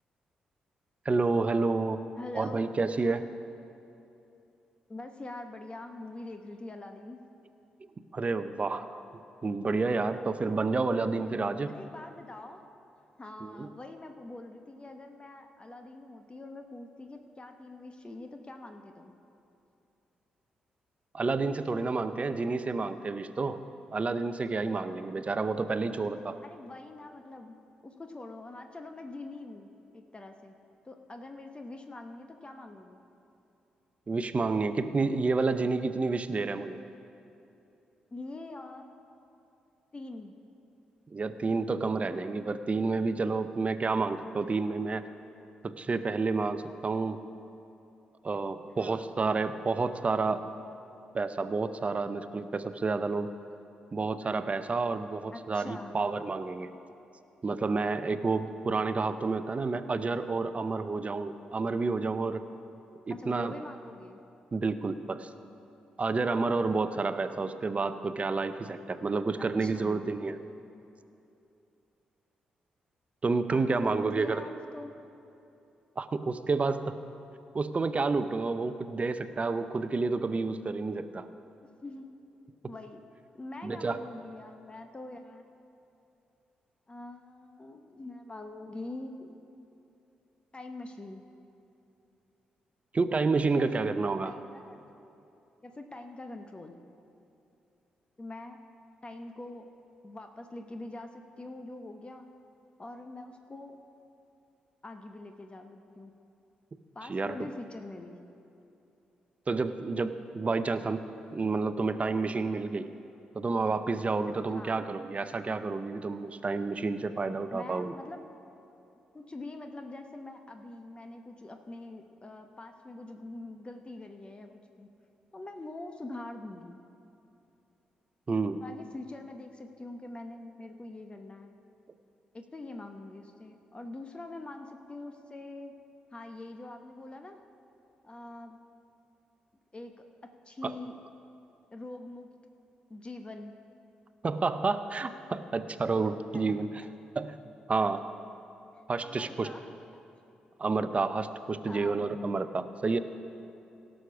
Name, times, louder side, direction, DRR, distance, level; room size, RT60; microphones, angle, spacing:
voice 1, 1.0-2.0 2.3-3.3 8.1-9.0 9.4-11.7 13.4-13.7 21.1-23.6 23.9-26.4 34.1-36.8 41.1-45.0 45.6-47.2 48.2-50.4 51.1-53.3 53.9-56.7 57.4-62.4 63.1-63.5 64.5-65.3 66.0-70.4 73.2-74.4 76.0-77.0 77.5-81.3 83.6-84.0 92.9-94.4 107.1-107.5 109.5-111.0 111.3-112.9 113.3-117.9 128.3-128.6 140.6-140.7 144.2-146.7 147.2-147.4 147.7-148.0 148.9-149.5 150.6-153.0, right 3 dB, 35° right, 11 dB, 0.6 m, -29 dB
voice 2, 2.2-2.7 4.9-7.3 11.7-12.6 13.2-19.1 26.4-30.5 30.8-33.0 38.1-38.9 39.9-40.4 48.7-49.0 55.3-56.1 63.1-64.2 69.4-70.2 73.5-75.0 81.8-82.1 82.7-83.0 83.3-85.4 86.9-89.4 90.5-91.2 93.5-93.9 94.2-95.2 95.6-96.8 98.2-98.6 99.0-99.7 100.0-102.3 102.8-103.8 104.8-106.1 106.9-108.2 114.5-114.8 117.5-118.2 119.1-124.9 125.3-126.8 128.6-131.6 132.3-135.7 136.1-137.4 138.0-138.6 139.7-141.0 141.7-142.3 142.9-143.5 146.3-146.4 149.0-150.0 151.7-152.0, left 2 dB, 30° left, 6 dB, 1.0 m, -44 dB
17.0 x 6.4 x 6.0 m, 2.8 s
hypercardioid pair, 40°, 4 cm